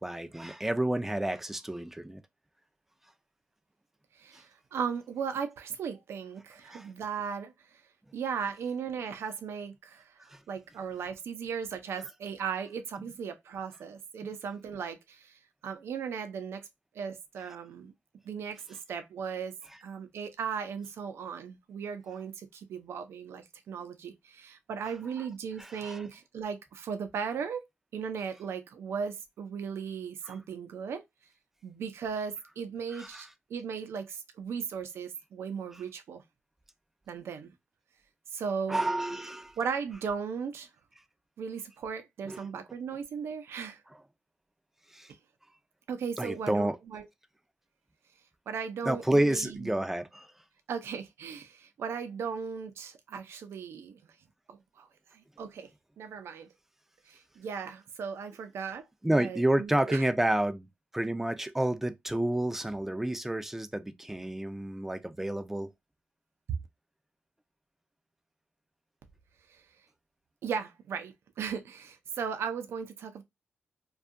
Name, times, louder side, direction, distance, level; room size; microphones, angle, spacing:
voice 1, 0.0-2.2 4.3-4.4 6.7-6.9 10.3-10.4 13.0-13.1 14.2-14.3 25.6-26.0 30.2-30.3 32.9-33.3 35.7-35.8 38.7-39.6 42.3-42.5 44.9-45.1 46.2-46.8 48.9-50.3 59.0-60.7 60.9-65.7, right 1 dB, 5° right, 0.3 m, -30 dB
voice 2, 4.1-7.8 8.1-16.7 16.9-17.9 18.2-19.5 19.8-27.6 27.9-31.0 31.6-36.2 37.1-37.5 38.3-38.8 39.6-40.7 41.4-43.8 45.9-47.1 48.5-49.7 50.7-54.0 54.5-55.7 56.0-56.5 57.1-58.9 59.1-60.0 69.5-69.6 70.4-73.2, right 6 dB, 90° right, 0.5 m, -37 dB
2.6 x 2.3 x 2.4 m
wide cardioid pair, 115°, 4 cm